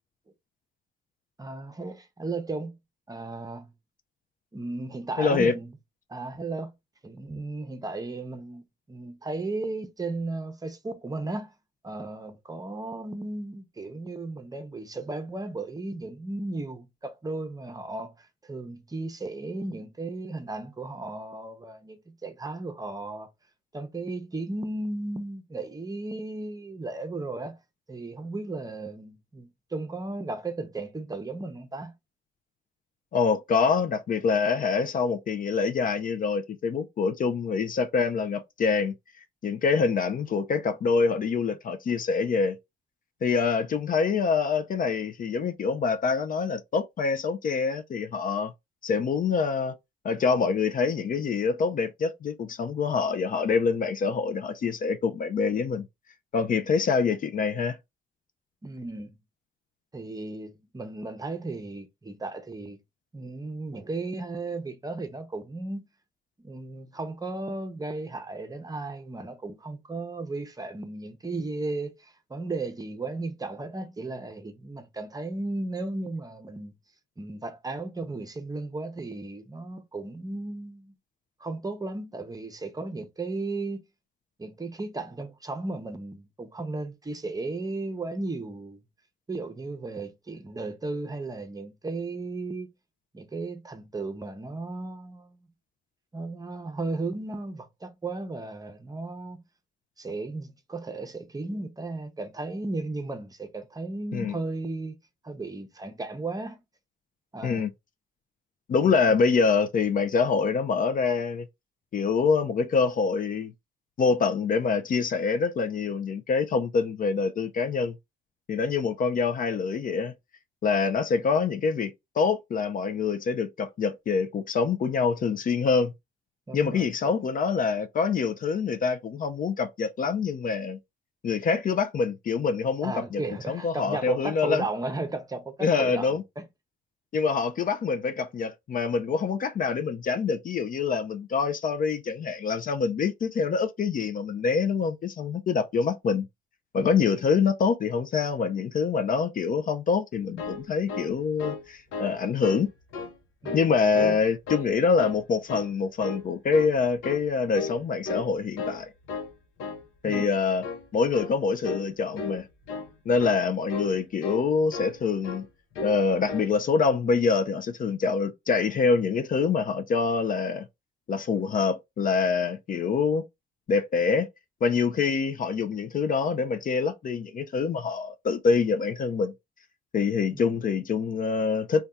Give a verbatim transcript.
À, he- hello Trung. À, ừm, hiện Hello tại Hiệp. mình à, hello. Hiện, hiện tại mình ừm, thấy trên ờ, Facebook của mình á, ờ, có kiểu như mình đang bị spam quá bởi những nhiều cặp đôi mà họ thường chia sẻ những cái hình ảnh của họ và những cái trạng thái của họ trong cái chuyến nghỉ lễ vừa rồi á, thì không biết là Trung có gặp cái tình trạng tương tự giống mình không ta? Ồ, có, đặc biệt là hễ sau một kỳ nghỉ lễ dài như rồi thì Facebook của Trung và Instagram là ngập tràn những cái hình ảnh của các cặp đôi họ đi du lịch họ chia sẻ về. Thì ờ, Trung thấy ờ, cái này thì giống như kiểu ông bà ta có nói là tốt khoe xấu che á, thì họ sẽ muốn ờ, ờ, cho mọi người thấy những cái gì đó tốt đẹp nhất với cuộc sống của họ và họ đem lên mạng xã hội để họ chia sẻ cùng bạn bè với mình. Còn Hiệp thấy sao về chuyện này ha? Ừm, thì mình mình thấy thì hiện tại thì ừm, những cái ờ, việc đó thì nó cũng ừm, không có gây hại đến ai, mà nó cũng không có vi phạm những cái gì- vấn đề gì quá nghiêm trọng hết á, chỉ là hiện mình cảm thấy nếu như mà mình ừm, vạch áo cho người xem lưng quá thì nó cũng không tốt lắm, tại vì sẽ có những cái những cái khía cạnh trong cuộc sống mà mình cũng không nên chia sẻ quá nhiều, ví dụ như về chuyện đời tư hay là những cái những cái thành tựu mà nó nó, nó hơi hướng nó vật chất quá, và nó sẽ có thể sẽ khiến người ta cảm thấy như như mình sẽ cảm thấy Ừ. hơi hơi bị phản cảm quá. à, Ừ. Đúng là bây giờ thì mạng xã hội nó mở ra kiểu một cái cơ hội vô tận để mà chia sẻ rất là nhiều những cái thông tin về đời tư cá nhân, thì nó như một con dao hai lưỡi vậy á. Là nó sẽ có những cái việc tốt là mọi người sẽ được cập nhật về cuộc sống của nhau thường xuyên hơn, nhưng Đúng mà cái rồi. việc xấu của nó là có nhiều thứ người ta cũng không muốn cập nhật lắm, nhưng mà người khác cứ bắt mình, kiểu mình không muốn cập À, nhật kiểu cuộc sống của cập họ nhật theo một hướng cách đó thụ lắm. động cập nhật một cách thụ động. Đúng, nhưng mà họ cứ bắt mình phải cập nhật mà mình cũng không có cách nào để mình tránh được. Ví dụ như là mình coi story chẳng hạn, làm sao mình biết tiếp theo nó up cái gì mà mình né, đúng không? Cái xong nó cứ đập vô mắt mình. Mà có nhiều thứ nó tốt thì không sao, mà những thứ mà nó kiểu không tốt thì mình cũng thấy kiểu ờ, ảnh hưởng. Nhưng mà Với chung nghĩ đó là một một phần một phần của cái ờ, cái ờ, đời sống mạng xã hội hiện tại. Thì ờ, mỗi người có mỗi sự lựa chọn mà, nên là mọi người kiểu sẽ thường ờ, đặc biệt là số đông bây giờ thì họ sẽ thường chạy chạy theo những cái thứ mà họ cho là là phù hợp, là kiểu đẹp đẽ, và nhiều khi họ dùng những thứ đó để mà che lấp đi những cái thứ mà họ tự ti về bản thân mình. Thì thì chung thì chung ờ, thích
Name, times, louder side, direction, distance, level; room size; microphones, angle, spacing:
voice 1, 1.4-2.8 3.1-3.7 4.5-5.8 6.1-6.7 7.0-11.5 11.8-23.3 23.7-27.6 27.9-31.9 58.6-59.1 59.9-62.8 63.1-65.8 66.4-76.7 77.2-80.9 81.4-83.8 84.4-88.8 89.3-92.7 93.1-95.5 96.1-99.4 100.0-105.0 105.2-106.6 107.3-107.6 108.8-109.3 126.5-127.1 132.8-136.4 146.8-147.0 153.4-154.2 160.0-160.3 180.3-180.6, right 2 dB, 20° right, 0.7 m, -35 dB
voice 2, 5.2-5.5 33.1-38.9 39.4-42.6 43.2-48.5 48.8-49.7 50.0-55.9 56.3-57.8 104.1-104.4 107.4-107.7 108.7-111.5 111.9-113.5 114.0-118.0 118.5-120.1 120.6-125.9 126.5-130.8 131.2-133.2 133.5-134.6 135.6-136.2 137.1-146.3 146.7-152.7 153.5-158.9 160.0-160.6 160.9-162.5 163.1-165.4 165.8-170.7 171.1-173.2 173.7-174.3 174.6-179.3 179.9-181.8, left 5 dB, 45° left, 0.5 m, -25 dB
sound 1, 150.1-151.7 151.9-152.2 152.4-153.1 153.4-154.2 154.5-155.2 155.5-155.7 156.0-156.8 157.0-157.3 157.5-157.8 158.1-158.8 159.1-159.3 159.6-159.8 160.1-160.4 160.6-160.9 161.1-161.4 161.6-161.9 162.1-162.4 162.7-162.9 163.2-163.4 163.7-163.9 164.2-165.0 165.2-165.5 165.7-166.0 166.3-166.5, left 4 dB, 90° left, 0.8 m, -34 dB
2.7 x 2.3 x 3.4 m
cardioid pair, 90°, 20 cm